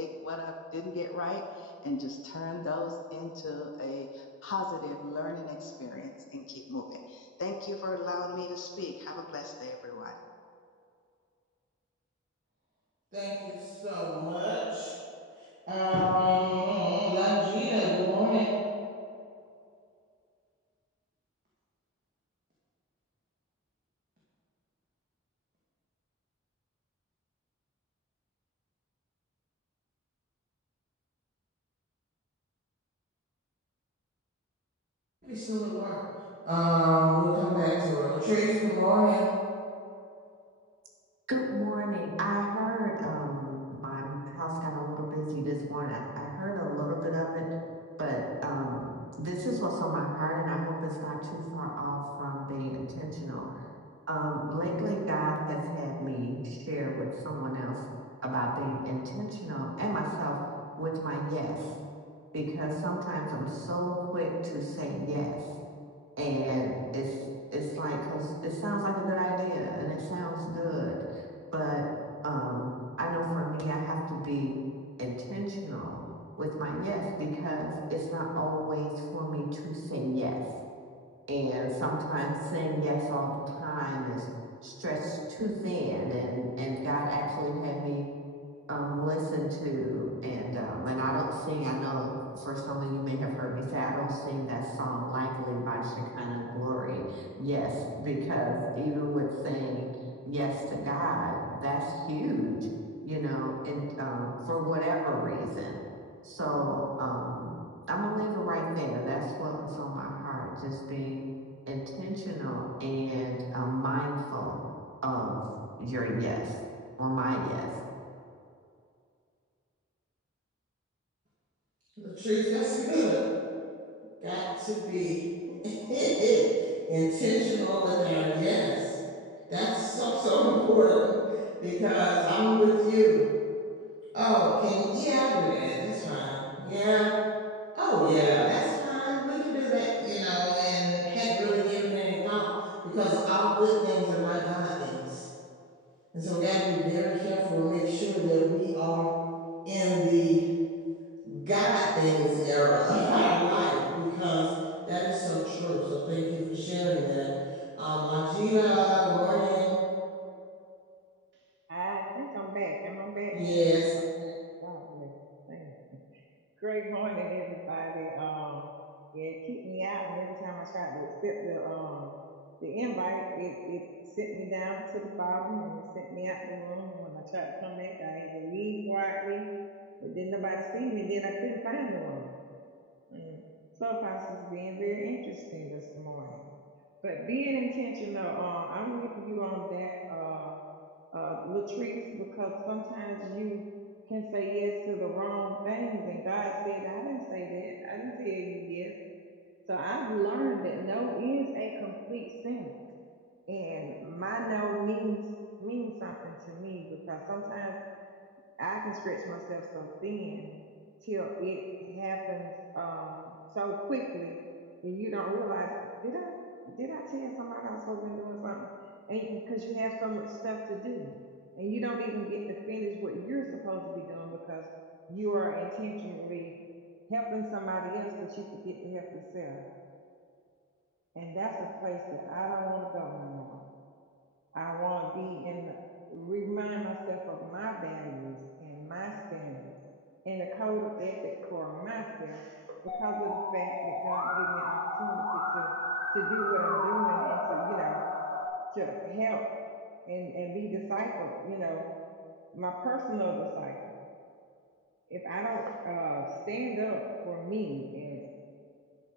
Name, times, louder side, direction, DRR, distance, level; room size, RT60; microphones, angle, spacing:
voice 1, 0.0-10.2, left 3 dB, 80° left, 3 dB, 0.7 m, -37 dB
voice 2, 13.1-14.9 15.7-18.5 35.2-36.0 36.5-39.3 122.0-123.2 124.2-125.2 125.5-129.0 129.5-133.2 134.1-137.1 137.7-145.2 146.1-149.1 149.7-150.4 151.2-154.5 154.9-159.8 163.3-163.9, right 1 dB, 40° right, -8 dB, 2.5 m, -27 dB
voice 3, 41.3-47.4 48.0-48.9 49.2-53.5 54.1-57.8 58.2-60.4 60.8-61.7 62.3-65.4 66.2-67.3 67.5-71.3 71.5-71.8 72.2-72.7 73.0-74.6 75.0-76.0 76.4-80.3 81.3-84.3 84.6-88.0 88.7-92.1 92.3-99.9 100.3-102.6 103.0-105.8 106.2-107.5 107.9-111.3 111.7-114.6 115.0-115.4 115.8-116.6 117.0-117.7, right 1 dB, 80° right, -1 dB, 2.3 m, -32 dB
voice 4, 161.7-163.7 164.0-165.2 165.5-166.0 166.6-168.7 169.1-172.2 172.6-173.9 174.2-179.5 180.0-182.3 183.1-183.4 183.8-186.5 187.0-190.6 191.1-193.6 194.1-198.9 199.7-202.7 203.5-205.2 205.6-207.8 208.6-210.6 211.0-214.4 214.8-216.4 216.6-218.7 219.1-221.1 221.6-224.7 225.1-226.5 227.1-229.6 231.1-233.6 234.5-235.8 236.1-239.7 240.2-245.7 246.1-248.0 248.7-249.5 250.1-251.9 252.5-253.9 255.1-258.3, right 2 dB, 60° right, 2 dB, 0.8 m, -35 dB
Musical instrument, 242.9-248.4, left 2 dB, 30° left, 2.0 m, -32 dB
12.5 x 7.9 x 6.8 m, 2.3 s
head